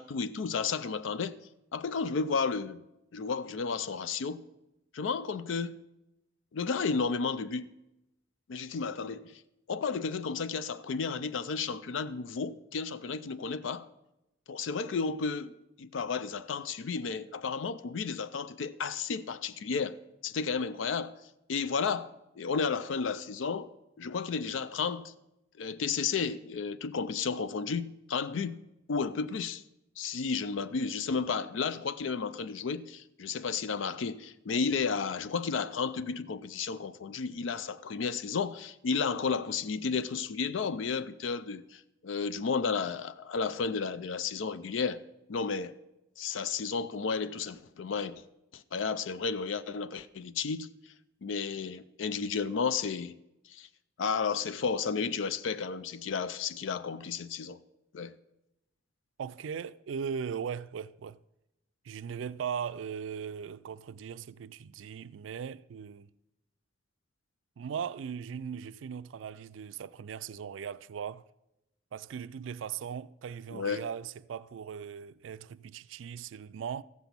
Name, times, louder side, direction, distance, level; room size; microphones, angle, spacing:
voice 1, 0.0-1.4 1.7-2.8 3.1-4.4 4.9-5.8 6.5-7.7 8.5-9.4 9.7-13.9 14.5-20.0 20.2-21.2 21.5-23.7 24.0-25.1 25.6-28.6 28.9-29.6 30.0-45.0 45.3-45.7 46.2-48.2 48.5-50.7 51.2-53.2 53.5-53.7 54.0-57.6 57.9-58.1 73.5-73.9, left 5 dB, 75° left, 0.4 m, -32 dB
voice 2, 59.2-61.2 61.9-66.1 67.6-71.2 71.9-76.8, right 7 dB, 80° right, 0.3 m, -39 dB
14.5 x 5.9 x 7.0 m
head